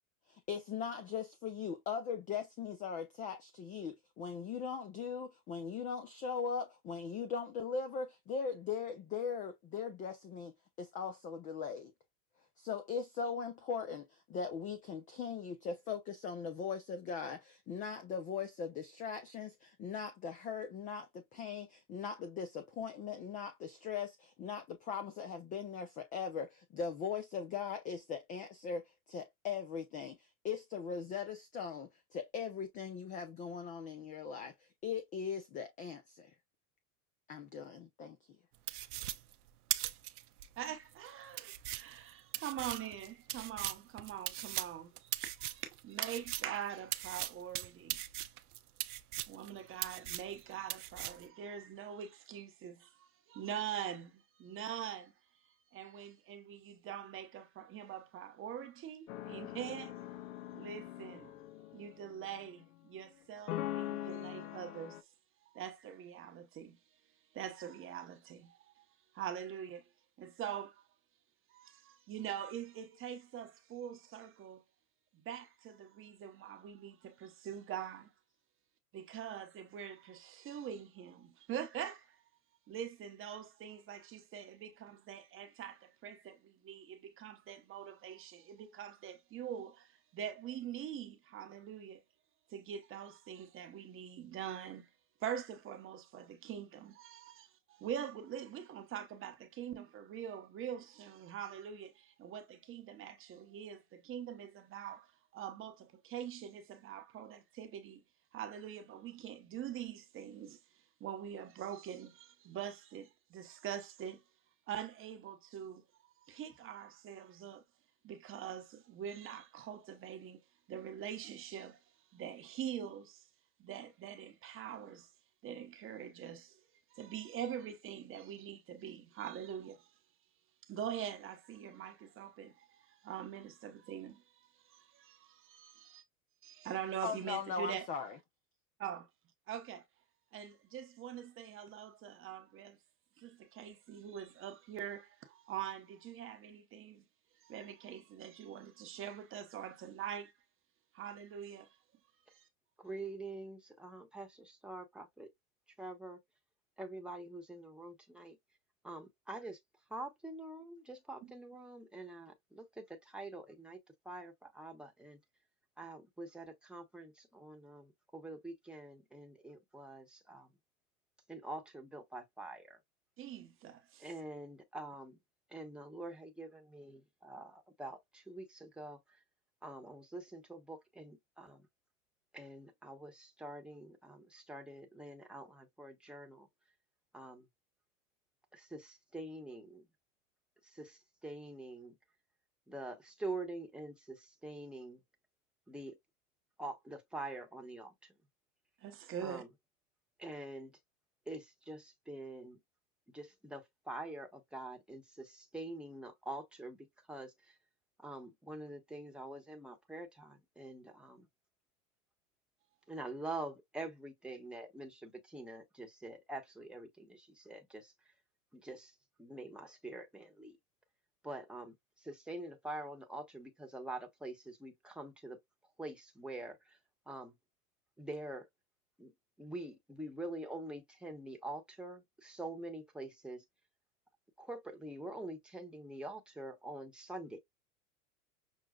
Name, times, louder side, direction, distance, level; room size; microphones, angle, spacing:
voice 1, 0.3-11.9 12.6-36.3 37.3-38.2 137.0-138.2, left 6 dB, 20° left, 0.3 m, -40 dB
Peeling Carrots, 38.7-40.5 40.9-41.0 41.3-46.6 46.9-49.5 49.8-50.4 50.7-51.3, right 15 dB, 85° right, 0.5 m, -39 dB
voice 2, 40.6-48.0 49.3-52.9 53.3-55.1 55.7-59.9 60.5-61.3 61.7-65.0 65.5-66.8 67.3-68.7 69.1-69.8 70.2-70.8 71.5-74.6 75.3-78.1 78.9-82.0 82.7-89.9 90.1-92.0 92.5-94.9 95.2-105.1 105.3-108.0 108.3-110.6 111.0-114.2 114.7-115.8 116.3-117.6 118.0-120.4 120.7-121.8 122.1-123.2 123.6-125.1 125.4-126.6 126.9-129.8 130.7-132.7 133.0-134.2 134.8-136.0 136.4-137.9 138.8-139.1 139.5-139.8 140.3-142.8 143.2-147.0 147.4-150.3 150.9-151.7 152.3-152.4 161.2-161.3 173.2-174.1 198.8-199.4, right 9 dB, 30° right, 0.8 m, -44 dB
sound 1, 59.1-62.7 63.5-65.0, left 13 dB, 75° left, 0.6 m, -42 dB
voice 3, 152.8-155.3 155.8-156.2 156.8-158.4 158.8-159.6 159.9-163.8 164.0-165.2 165.8-170.5 171.3-172.6 174.0-175.2 175.5-179.0 179.6-181.6 182.3-186.5 187.1-187.4 188.5-189.8 190.8-191.9 192.7-195.0 195.7-196.0 196.6-197.9 199.2-199.5 200.2-200.7 201.3-202.6 203.1-206.8 207.1-207.3 208.0-211.3 212.9-217.9 218.5-218.9 219.2-220.6 221.2-221.7 222.0-225.4 225.8-226.6 227.1-227.3 228.0-228.4 229.0-229.1 229.4-233.4 234.4-237.4, right 2 dB, ahead, 1.0 m, -46 dB
6.3 x 2.1 x 2.2 m
hypercardioid pair, 110°, 44 cm